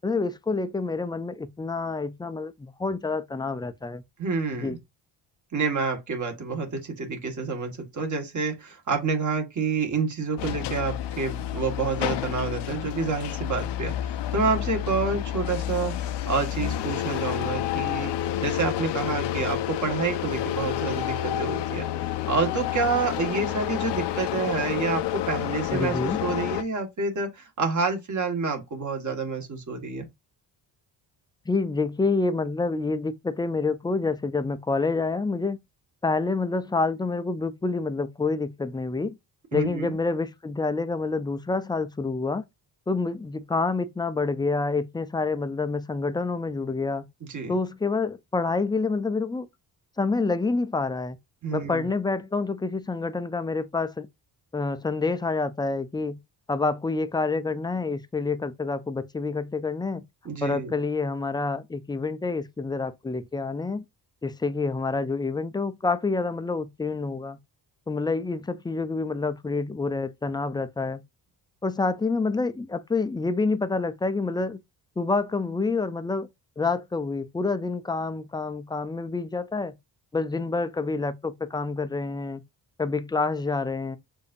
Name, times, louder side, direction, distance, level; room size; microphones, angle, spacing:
voice 1, 0.0-4.0 4.6-4.8 25.7-26.2 31.5-35.6 36.0-39.2 39.5-42.4 42.9-47.1 47.5-49.5 50.0-51.2 51.5-54.1 54.5-56.2 56.5-60.0 60.4-63.9 64.2-67.4 67.9-71.0 71.6-74.6 75.0-76.3 76.6-79.7 80.1-82.4 82.8-84.0, left 3 dB, 10° left, 0.3 m, -27 dB
voice 2, 4.2-4.8 5.5-21.9 22.2-30.1 39.5-39.9 47.2-47.5 51.4-51.9 60.2-60.7, right 4 dB, 45° right, 1.5 m, -28 dB
sound 1, 10.4-26.6, left 12 dB, 75° left, 0.6 m, -29 dB
6.8 x 2.7 x 2.6 m
cardioid pair, 110°, 42 cm